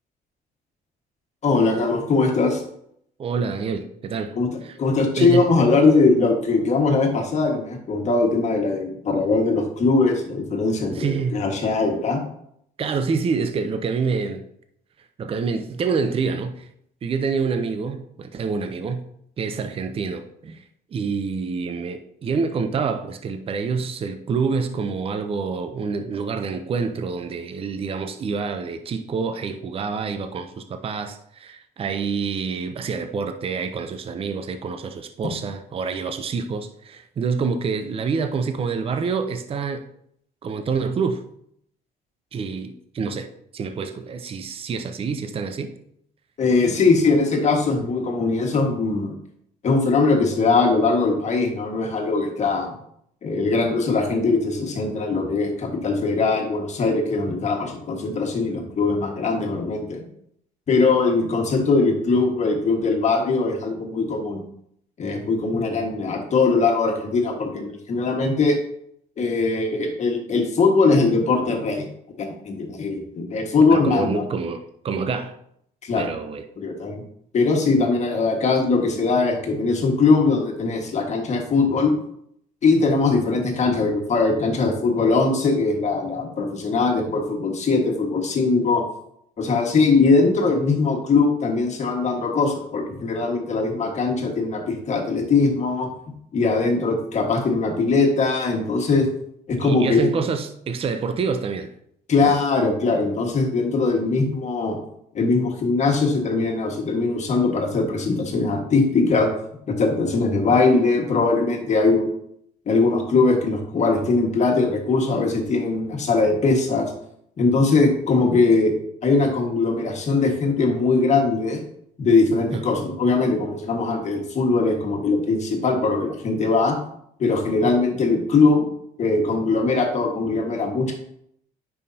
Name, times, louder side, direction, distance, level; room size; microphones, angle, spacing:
voice 1, 1.4-2.6 4.4-4.5 4.8-12.2 46.4-49.1 49.6-52.7 53.2-60.0 60.7-64.4 65.0-68.6 69.2-71.9 72.2-74.2 75.8-76.1 76.6-77.0 77.3-81.9 82.6-88.8 89.4-95.9 96.3-99.1 99.5-100.1 102.1-104.8 105.1-109.3 109.7-112.1 112.7-116.9 117.4-118.7 119.0-121.6 122.0-126.8 127.2-128.7 129.0-130.9, left 3 dB, 45° left, 1.6 m, -21 dB
voice 2, 3.2-4.4 4.6-4.8 5.2-5.5 10.9-11.4 12.8-14.4 15.2-16.7 17.0-19.1 19.4-20.6 20.9-39.9 40.4-41.2 42.3-45.7 73.7-75.3 75.9-76.4 99.6-101.7 102.2-102.4 122.5-122.6, right 5 dB, 35° right, 0.6 m, -27 dB
9.3 x 5.6 x 2.8 m
cardioid pair, 110°, 17 cm